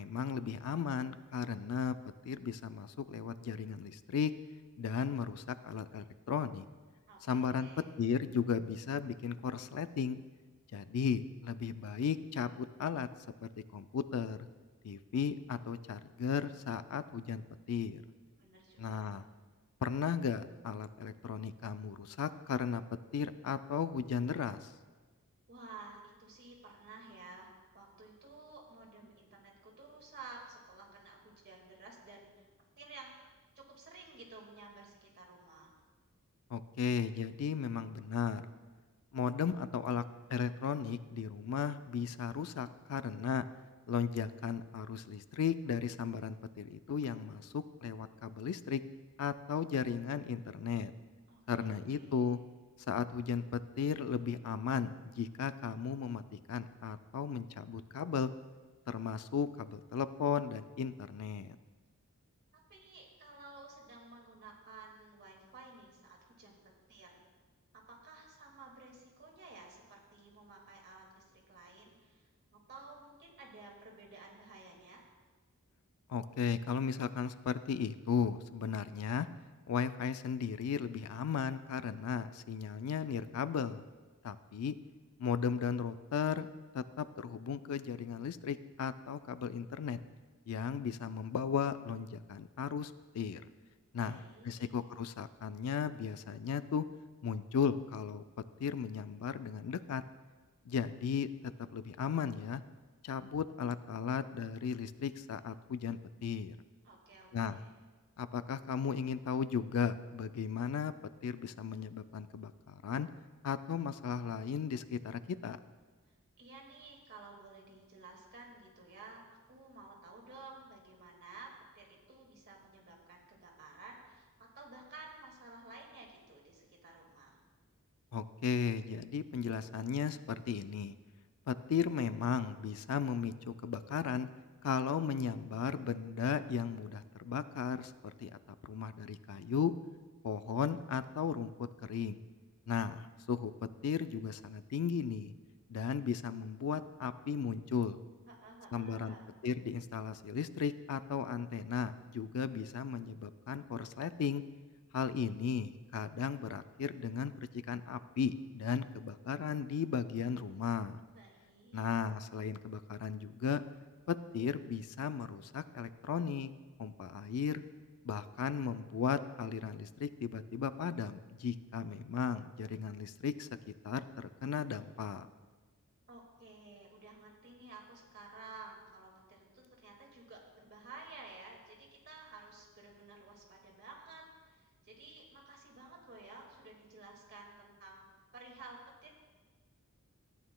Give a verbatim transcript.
Memang lebih aman karena petir bisa masuk lewat jaringan listrik dan merusak alat elektronik. Sambaran Oke. petir juga bisa bikin korsleting. Jadi, lebih baik cabut alat seperti komputer, T V, atau charger saat hujan petir. Bener Nah, juga. pernah nggak alat elektronik kamu rusak karena petir atau hujan deras? Wah, itu sih pernah ya. Waktu itu modem internetku tuh rusak setelah kena hujan deras dan petir yang cukup sering gitu menyambar sekitar rumah. Oke, jadi memang benar. Modem atau alat elektronik di rumah bisa rusak karena lonjakan arus listrik dari sambaran petir itu yang masuk lewat kabel listrik atau jaringan internet. Karena Oke. itu, saat hujan petir lebih aman jika kamu mematikan atau mencabut kabel, termasuk kabel telepon dan internet. Tapi kalau sedang menggunakan WiFi nih saat hujan petir, apakah sama beresikonya ya seperti memakai alat listrik lain? Atau mungkin ada perbedaan bahayanya? Oke, kalau misalkan seperti itu, sebenarnya WiFi sendiri lebih aman karena sinyalnya nirkabel. Tapi modem dan router tetap terhubung ke jaringan listrik atau kabel internet yang bisa membawa lonjakan arus petir. Nah, Baik. risiko kerusakannya biasanya tuh muncul kalau petir menyambar dengan dekat. Jadi tetap lebih aman ya, cabut alat-alat dari listrik saat hujan petir. Oke, Nah, oke. apakah kamu ingin tahu juga bagaimana petir bisa menyebabkan kebakaran atau masalah lain di sekitar kita? Iya nih, kalau boleh dijelaskan gitu ya, aku mau tahu dong bagaimana petir itu bisa menyebabkan kebakaran atau bahkan masalah lainnya gitu di sekitar rumah. Oke, jadi penjelasannya seperti ini. Petir memang bisa memicu kebakaran kalau menyambar benda yang mudah terbakar seperti atap rumah dari kayu, pohon, atau rumput kering. Nah, suhu petir juga sangat tinggi nih dan bisa membuat api muncul. Heeh, Sambaran heeh. petir di instalasi listrik atau antena juga bisa menyebabkan korsleting. Hal ini kadang berakhir dengan percikan api dan kebakaran di bagian rumah. Baik. Nah, selain kebakaran juga, petir bisa merusak elektronik, pompa air, bahkan membuat aliran listrik tiba-tiba padam jika memang jaringan listrik sekitar terkena dampak. Oke, udah ngerti nih aku sekarang kalau petir itu ternyata juga berbahaya ya. Jadi kita harus benar-benar waspada banget. Jadi makasih banget loh ya sudah dijelaskan tentang perihal petir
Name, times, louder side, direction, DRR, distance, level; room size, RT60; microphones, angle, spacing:
voice 1, 0.0-2.0 2.2-4.3 4.8-6.7 7.3-7.7 8.0-10.2 10.7-13.1 13.4-14.4 14.8-18.0 18.8-19.2 19.8-22.8 23.1-24.7 36.5-38.5 39.1-40.0 40.3-43.4 43.9-48.8 49.2-50.9 51.5-52.4 52.9-56.2 56.5-58.3 58.9-61.6 76.1-79.3 79.7-83.8 84.2-84.8 85.2-86.5 86.7-90.0 90.5-93.4 93.9-94.2 94.4-96.8 97.2-98.2 98.6-100.0 100.7-102.6 103.0-106.6 107.3-107.6 108.2-110.9 111.2-113.1 113.4-115.6 128.1-130.9 131.5-134.3 134.6-138.3 138.6-139.7 140.2-142.2 142.7-143.5 143.8-145.3 145.7-148.0 148.7-149.1 149.4-154.4 154.9-157.3 157.7-161.0 161.7-163.6 164.1-166.5 166.8-167.6 168.0-173.5 173.8-175.3, left 7 dB, 75° left, 13 dB, 0.4 m, -36 dB
voice 2, 7.1-7.9 18.3-19.2 25.5-32.5 32.8-33.1 33.6-35.8 51.3-52.4 62.7-66.6 66.9-67.2 67.7-75.1 94.0-94.7 106.8-107.7 116.1-127.4 148.3-149.3 161.1-161.9 176.1-188.1 188.3-189.1, right 3 dB, 50° right, -1 dB, 1.9 m, -53 dB
14.0 x 9.3 x 2.2 m, 1.3 s
head